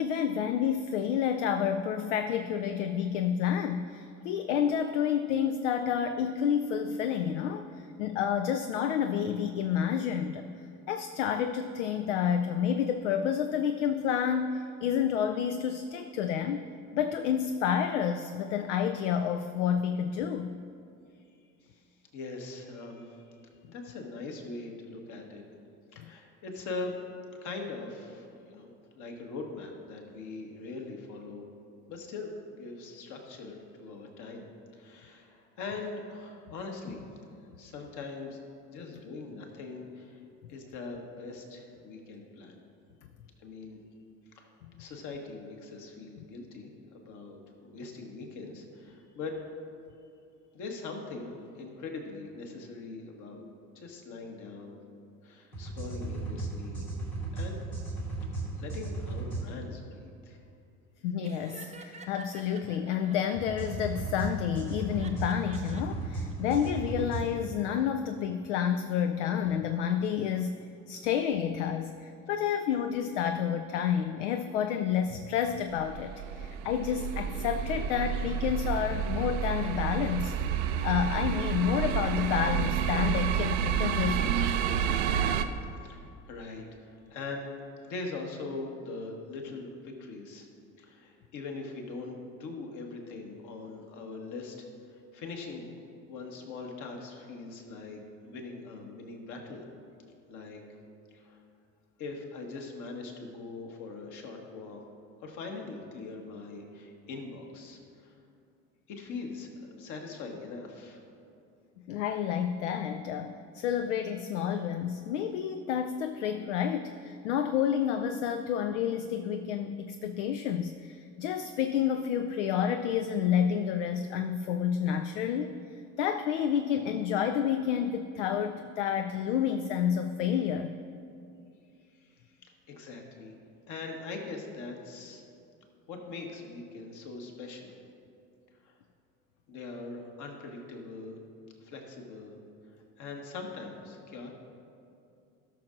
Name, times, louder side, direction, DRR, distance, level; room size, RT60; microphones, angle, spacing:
voice 1, 0.0-10.5 10.9-16.6 16.9-20.5 46.2-46.3 61.0-70.6 70.9-84.6 111.9-125.5 126.0-130.8, left 8 dB, 60° left, 7 dB, 0.5 m, -29 dB
voice 2, 22.1-23.2 23.7-25.4 25.9-27.0 27.4-31.4 31.9-34.5 34.8-37.0 37.6-38.4 38.7-40.2 40.5-42.6 43.4-43.8 44.3-49.4 50.5-53.4 53.7-54.8 55.2-56.8 57.3-57.6 58.6-60.4 85.8-87.5 87.8-90.5 90.8-94.5 94.9-95.7 96.1-99.6 100.3-100.6 101.1-101.4 102.0-104.8 105.2-108.1 108.9-111.0 131.9-132.1 132.7-133.3 133.7-135.2 135.9-137.7 138.6-138.7 139.5-141.2 141.6-142.4 143.0-144.3, left 3 dB, 45° left, 2 dB, 1.4 m, -41 dB
sound 1, 55.5-59.4 63.3-67.2, right 2 dB, 85° left, 2.3 m, -36 dB
Laughter, 61.2-63.8 64.6-65.8 66.3-66.7, right 5 dB, 15° right, 0.6 m, -50 dB
sound 2, 75.7-85.4, right 8 dB, 65° right, 0.6 m, -30 dB
17.0 x 6.2 x 2.6 m, 2.6 s
figure-of-eight pair, 60°, 40 cm